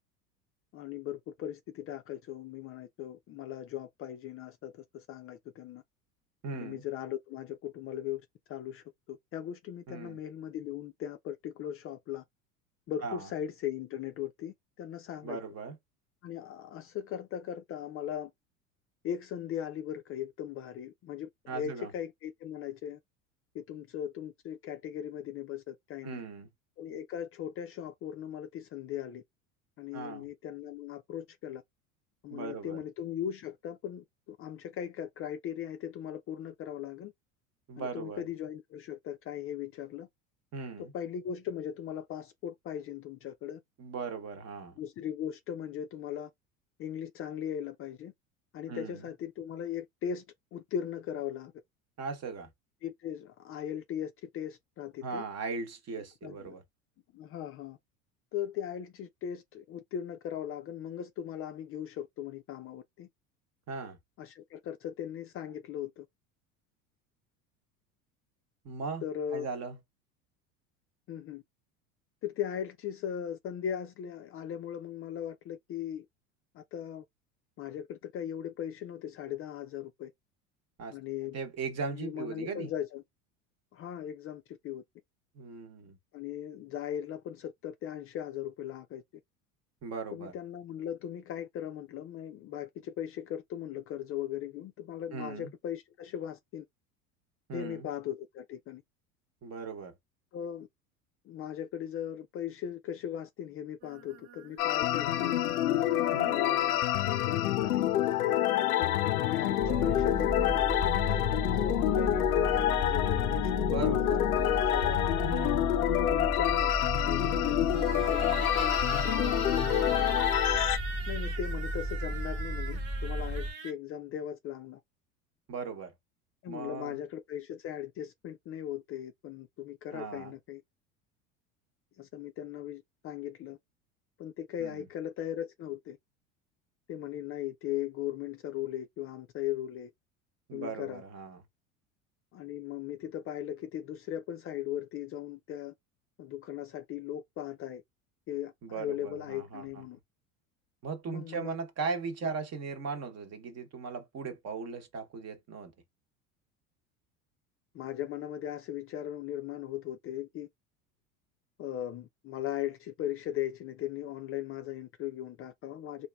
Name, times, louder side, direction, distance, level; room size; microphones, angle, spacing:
voice 1, 0.7-5.8 6.5-8.2 8.5-12.2 12.9-15.4 16.2-18.3 19.0-23.0 23.5-26.2 26.8-29.2 29.8-31.6 32.2-37.1 37.8-40.1 40.8-43.6 44.8-46.3 46.8-48.1 48.5-50.2 50.5-51.5 52.8-55.2 56.2-56.5 57.1-57.8 58.3-63.1 64.2-66.1 69.0-69.5 71.1-71.4 72.2-76.1 76.5-77.0 77.6-80.1 80.9-81.4 82.0-83.0 83.7-84.8 86.1-89.0 90.1-96.7 97.5-98.8 100.3-100.7 101.3-105.4 106.2-106.8 107.2-107.9 108.5-115.2 116.0-116.8 117.0-120.2 121.1-124.8 126.4-130.6 132.0-133.6 134.2-136.0 136.9-139.9 140.5-141.0 142.3-145.7 146.2-147.8 148.3-150.0 151.1-151.6 152.2-152.3 157.7-160.5 161.6-166.1, left 10 dB, 35° left, 0.4 m, -38 dB
voice 2, 6.4-6.8 9.9-10.2 13.0-13.3 15.2-15.8 21.5-21.9 26.0-26.5 29.9-30.3 32.3-32.8 37.7-38.3 40.5-40.9 43.8-44.8 48.7-49.0 52.0-52.5 55.0-56.6 63.7-64.0 68.6-69.0 69.3-69.8 80.8-80.9 81.3-82.7 85.3-86.0 89.8-90.3 95.1-95.5 97.5-97.9 99.4-100.0 106.1-106.5 113.6-114.2 115.2-115.7 125.5-125.9 126.5-127.0 129.9-130.3 134.6-134.9 140.5-141.4 148.6-149.8 150.8-155.7, right 5 dB, 40° right, 1.0 m, -38 dB
sound 1, 103.8-107.5 108.8-111.1 111.9-112.9 114.0-115.2 116.2-123.7, right 5 dB, 70° right, 1.0 m, -44 dB
sound 2, 104.6-120.8, left 13 dB, 80° left, 0.5 m, -27 dB
strange ventilation, 109.6-123.5, equal, 5° right, 0.7 m, -34 dB
2.7 x 2.2 x 2.3 m
hypercardioid pair, 80°, 42 cm